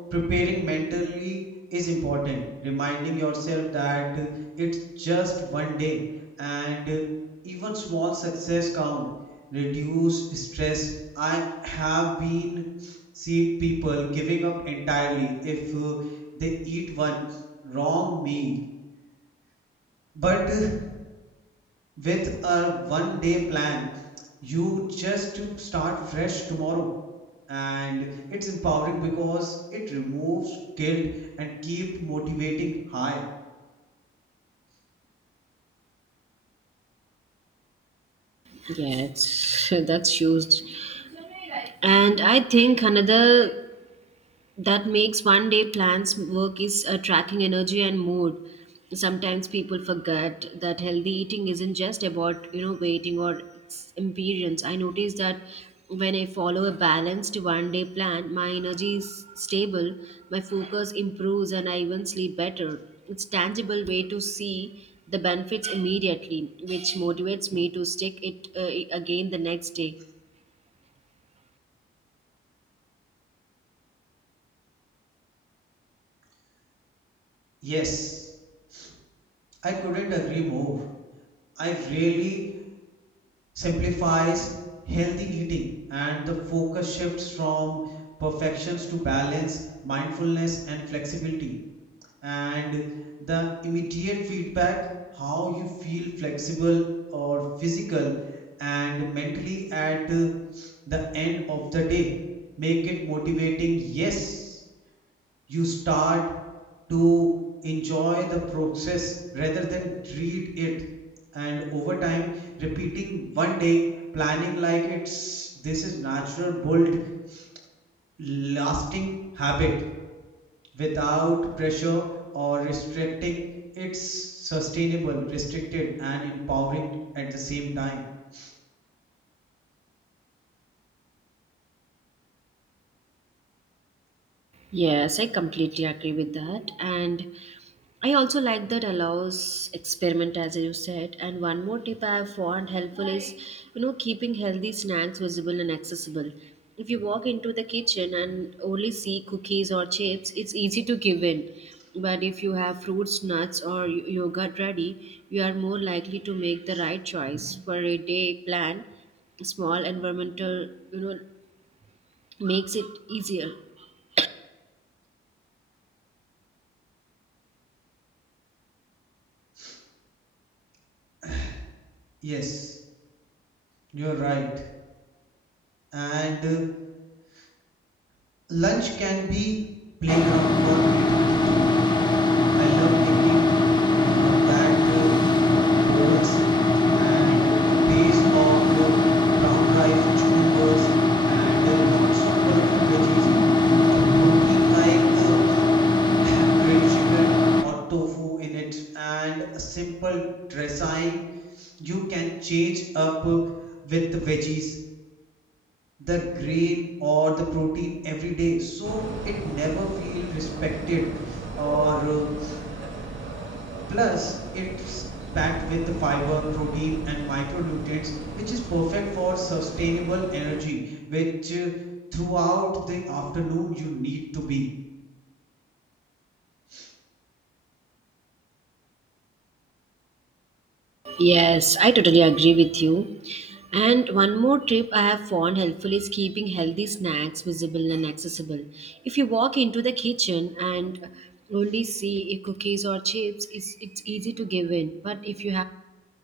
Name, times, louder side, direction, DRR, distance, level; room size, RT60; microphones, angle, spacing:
voice 1, 0.1-1.4 1.7-4.3 4.6-4.7 5.0-6.0 6.4-7.0 7.4-9.0 9.5-18.6 20.1-20.8 22.0-23.9 24.4-26.9 27.5-31.0 31.4-33.2 77.6-78.3 78.7-78.9 79.6-80.8 81.6-82.4 83.5-84.5 84.9-87.8 88.2-91.6 92.2-92.8 93.2-94.8 95.1-96.8 97.1-98.1 98.6-102.1 102.6-104.6 105.5-106.2 106.9-107.3 107.6-110.7 111.3-113.8 114.1-117.0 117.3-117.5 118.2-119.7 120.7-122.0 122.3-123.4 123.7-126.9 127.1-128.0 128.3-128.5 156.7-156.8 169.6-169.8 171.2-171.6 172.2-172.8 173.9-174.6 175.9-176.6 177.4-177.5 178.5-179.5 180.0-181.6 182.5-183.7 184.0-185.1 185.8-186.4 186.9-188.9 189.4-190.9 191.3-193.3 194.2-195.6 196.2-197.3 197.6-201.2 201.5-203.4 203.8-204.7 206.0-212.6 213.9-215.0 215.3-221.7 222.1-224.6 226.7-226.9, right 2 dB, 85° right, 0 dB, 3.3 m, -27 dB
voice 2, 38.5-43.6 44.6-48.4 48.9-53.4 53.7-62.8 63.1-70.0 134.7-137.6 138.0-146.3 146.8-158.8 159.4-161.2 162.4-163.6 164.1-164.3 231.0-245.6, right 5 dB, 30° right, 13 dB, 0.6 m, -25 dB
sound 1, 180.1-197.6, left 2 dB, 20° left, 1.0 m, -20 dB
Drum, 194.0-196.1, equal, 75° left, 4.0 m, -32 dB
sound 2, 208.8-220.6, right 3 dB, 70° right, 2.7 m, -35 dB
20.5 x 10.0 x 2.3 m, 1.2 s
cardioid pair, 80°, 21 cm